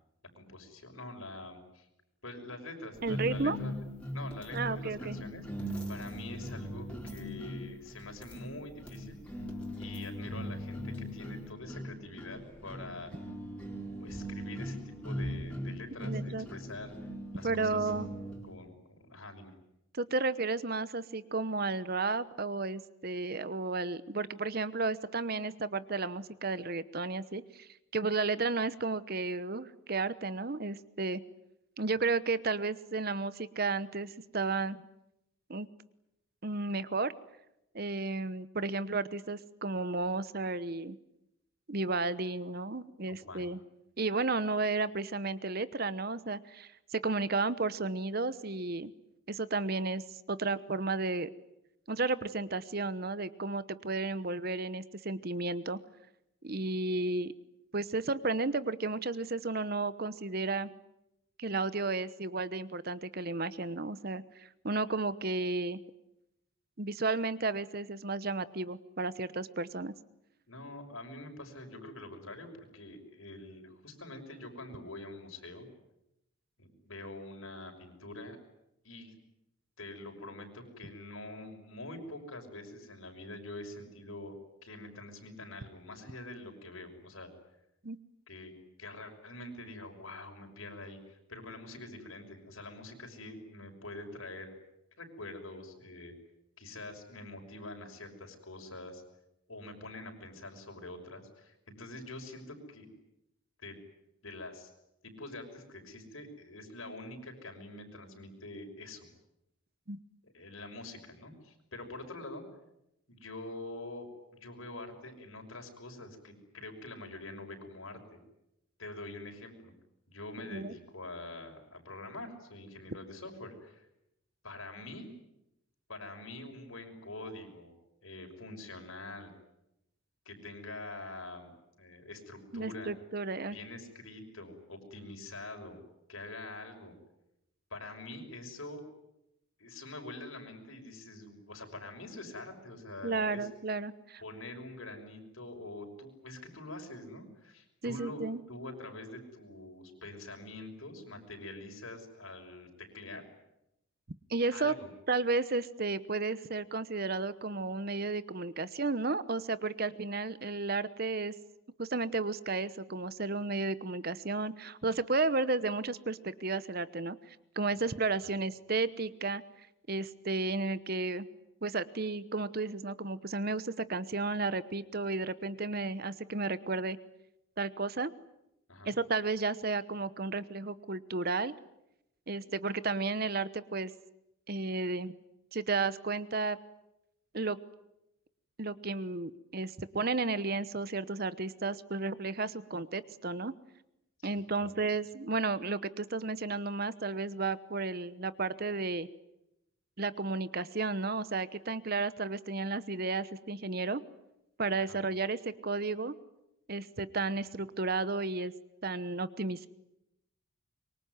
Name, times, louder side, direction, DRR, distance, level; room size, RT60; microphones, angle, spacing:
voice 1, 0.4-1.9 2.2-3.7 4.1-9.2 9.8-13.1 14.0-16.9 17.3-17.9 18.4-19.5 43.1-43.5 70.5-72.5 72.7-75.7 76.6-78.4 78.8-79.2 79.8-84.3 84.6-87.3 88.3-88.5 88.8-94.5 95.0-96.1 96.6-99.0 99.5-102.9 103.6-103.8 104.2-104.7 105.0-109.1 110.2-112.4 113.1-114.1 114.4-118.0 118.8-119.7 120.1-123.9 124.4-125.1 125.9-127.7 128.0-129.3 130.2-131.5 131.8-132.9 133.5-135.8 136.1-136.9 137.7-138.8 139.6-143.5 144.2-153.2 154.5-154.9 167.9-168.0 168.2-168.3 178.7-178.9 194.2-194.3 194.6-194.8 204.9-205.0, left 2 dB, 80° left, 4 dB, 6.2 m, -45 dB
voice 2, 3.0-3.6 4.5-5.2 16.0-16.5 17.4-18.1 19.9-31.2 31.8-34.8 35.5-35.7 36.4-37.1 37.7-41.0 41.7-43.6 44.0-48.9 49.3-50.0 50.3-51.3 51.9-55.8 56.4-57.3 57.7-60.7 61.4-65.8 66.8-69.9 87.8-88.0 109.9-110.0 120.5-120.7 132.5-133.6 143.0-144.2 147.8-148.4 154.3-154.7 155.1-161.3 161.8-169.4 169.9-171.3 171.6-177.0 177.6-178.1 178.9-181.5 182.3-183.9 184.5-185.1 185.5-186.6 187.3-187.6 188.6-193.5 194.2-199.1 200.0-204.0 204.6-206.1 206.7-208.5 208.8-209.7, right 3 dB, 45° right, 15 dB, 1.0 m, -33 dB
sound 1, 3.1-18.5, equal, 5° left, 4.4 m, -40 dB
25.5 x 23.5 x 9.5 m, 0.85 s
head